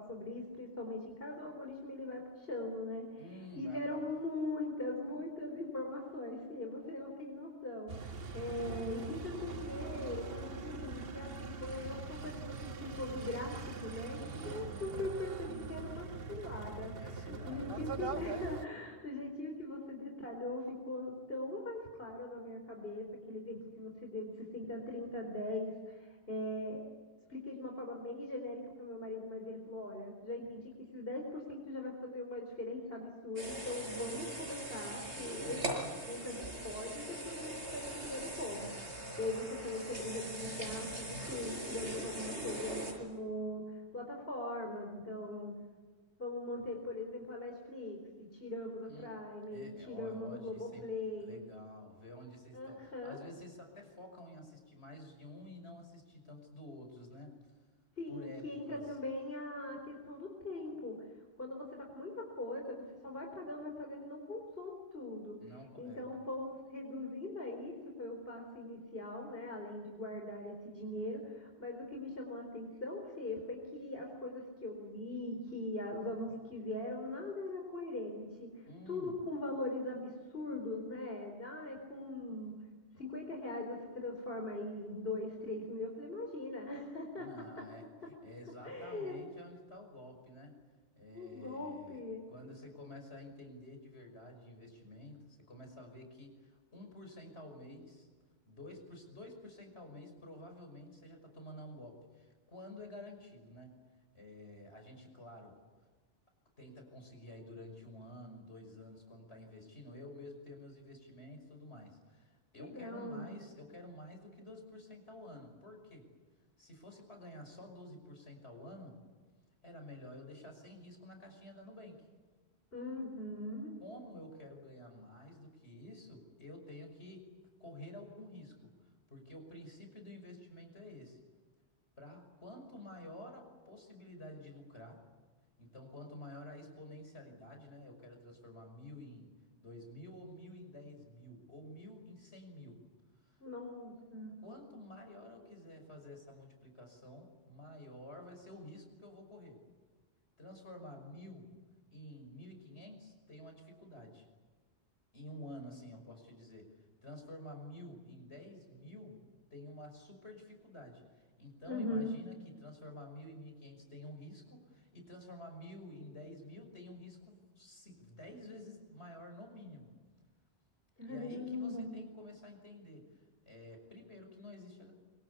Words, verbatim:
sobre isso, principalmente em casa, o algoritmo ele vai puxando, né? Hum, e geram muitas, muitas informações, e você não tem noção. É, isso porque tipo gráfico, né? É super pequeno, uma cilada. Do jeitinho que você detalhou, ficou tão mais claro na minha cabeça, aquele exemplo que você deu de sessenta, trinta, dez. É, expliquei de uma forma bem genérica para o meu marido, mas ele falou, olha, já entendi que esses dez por cento já vai fazer uma diferença absurda, então vamos começar, que a gente pode, e depois a gente vai fazer um pouco. E aí você falou sobre rentabilidade, que algumas coisas como plataformas, então vamos manter, por exemplo, a Netflix, que tiramos a Prime, é, tiramos o Globoplay. Legal, ver onde vocês uh-huh. estão. Às vezes vocês até focam em assistir mais de um e não assistir tantos do outros, né? Sim, por que entra também a questão do tempo. Quando você tá com muita coisa, você só vai pagando, vai pagando e não consome tudo. Não, então, é. fomos reduzindo a isso, foi o passo inicial, né? Além de guardar esse dinheiro. Mas o que me chamou a atenção, Fê, foi que as coisas que eu vi, que os anúncios que vieram, nada era coerente. Hum. Tudo com valores absurdos, né? Ah, é com cinquenta reais você transforma em dois, três mil. Eu falei, imagina. Ah, é, é exatamente onde está o golpe, né? É, quando você começa a entender de verdade de investimento, você começa a ver que um por cento ao mês, dois por cento ao mês, provavelmente você já está tomando um golpe. Quando é garantido, né? É, a gente, claro, tenta conseguir aí durante um ano, dois anos, quando está investindo. Eu mesmo tenho meus investimentos e tudo mais. Eu quero mais, eu quero mais do que doze por cento ao ano. Por quê? Se fosse para ganhar só doze por cento ao ano, era melhor eu deixar sem risco na caixinha da Nubank. Uhum. Como eu quero ganhar mais do que isso, eu tenho que correr algum risco, porque o princípio do investimento é esse. Para quanto maior a possibilidade de lucrar, então quanto maior a exponencialidade, né? Eu quero transformar mil em dois mil, ou mil em dez mil, ou mil em cem mil. Nossa. Quanto maior eu quiser fazer essa multiplicação, maior vai ser o risco que eu vou correr. Transformar mil em mil e quinhentos tem uma dificuldade. Em um ano, assim, eu posso te dizer. Transformar mil em dez mil tem uma super dificuldade. Então, uhum. imagina que transformar mil em mil e quinhentos tem um risco, e transformar mil em dez mil tem um risco dez vezes maior no mínimo. E aí que você tem que começar a entender. É, primeiro que não existe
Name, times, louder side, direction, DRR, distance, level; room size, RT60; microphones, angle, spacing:
voice 1, 0.0-3.1 3.6-14.2 14.4-26.8 27.3-30.6 30.9-35.6 36.1-45.5 46.2-51.4 52.5-53.2 58.0-61.0 61.4-65.4 65.8-82.5 82.9-87.3 88.6-89.1 91.1-92.2 112.5-113.2 122.7-123.7 143.4-144.3 161.7-162.1 171.0-172.0, left 2 dB, 60° left, 1 dB, 4.5 m, -41 dB
voice 2, 3.2-4.1 14.1-14.8 17.0-18.1 35.3-36.2 48.9-49.1 49.5-50.9 51.2-57.4 58.1-58.9 65.4-66.1 78.7-79.2 87.2-90.6 91.0-98.1 98.5-103.8 104.1-105.6 106.6-116.1 116.6-119.0 119.6-122.1 123.8-127.3 127.6-128.8 129.1-131.2 132.0-135.0 135.6-139.3 139.6-142.8 143.2-143.4 144.4-149.6 150.4-151.6 151.9-154.3 155.1-156.7 157.0-159.2 159.5-169.9 171.0-174.9, left 1 dB, 75° left, 4 dB, 6.2 m, -51 dB
sound 1, 7.9-18.7, right 5 dB, 60° right, 1.3 m, -43 dB
sound 2, 33.4-42.9, right 1 dB, 90° right, 6.3 m, -41 dB
25.5 x 24.5 x 8.5 m, 1.4 s
omnidirectional pair, 1.1 m